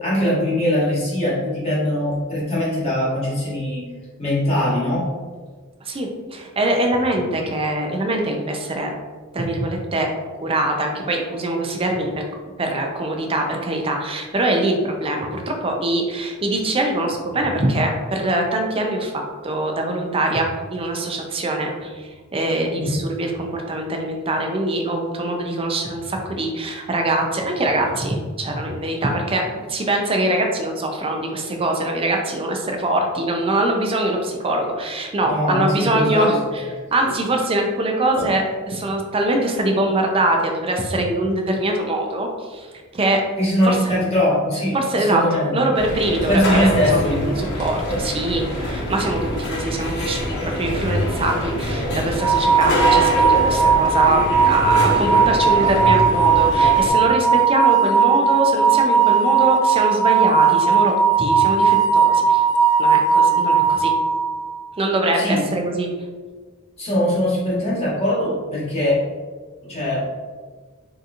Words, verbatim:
Anche la bulimia e l'anoressia dipendono prettamente da concezioni mentali, no? Sì, è, è la mente che, è la mente che deve essere, tra virgolette, curata, che poi usiamo questi termini per, per comodità, per carità, però è lì il problema. Purtroppo i, i D C E li conosco bene perché per tanti anni ho fatto da volontaria in un'associazione eh, di disturbi del comportamento alimentare, quindi ho avuto modo di conoscere un sacco di ragazze, anche i ragazzi c'erano in verità, perché si pensa che i ragazzi non soffrono di queste cose, no? I ragazzi devono essere forti, non, non hanno bisogno di uno psicologo. No, No, hanno anzi, al bisogno, contrario. anzi, forse in alcune cose sono talmente stati bombardati a dover essere in un determinato modo che E si sono forse, limitati troppo, sì, forse esatto, loro assolutamente. per primi Penso dovrebbero di me avere stessi. proprio un supporto, sì, ma siamo tutti così, siamo cresciuti proprio influenzati da questa società che ci spinge a questa cosa, a comportarci in un determinato modo. E se non rispettiamo quel modo, se non siamo in quel modo, siamo sbagliati, siamo rotti, siamo difettosi. Non è così, non è così. Non dovrebbe Sì, essere così. sono, sono perfettamente d'accordo perché, cioè,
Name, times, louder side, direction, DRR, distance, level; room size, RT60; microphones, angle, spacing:
voice 1, 0.0-3.8 4.2-5.1 22.7-23.0 35.3-36.3 37.0-37.1 38.2-38.3 43.4-45.5 46.2-47.3 47.9-48.0 65.2-65.4 66.8-69.0 69.6-70.1, left 1 dB, 30° left, -7 dB, 1.2 m, -21 dB
voice 2, 5.9-8.9 9.3-10.1 10.4-12.2 12.6-36.4 36.9-42.7 42.9-43.3 43.6-44.0 44.7-45.2 45.5-62.4 62.8-63.9 64.8-65.9, right 1 dB, 25° right, 2 dB, 0.4 m, -23 dB
sound 1, 45.8-56.9, equal, 55° left, 0.9 m, -25 dB
sound 2, 52.2-64.4, right 6 dB, 80° right, 0.7 m, -17 dB
3.7 x 2.8 x 2.6 m, 1.4 s
head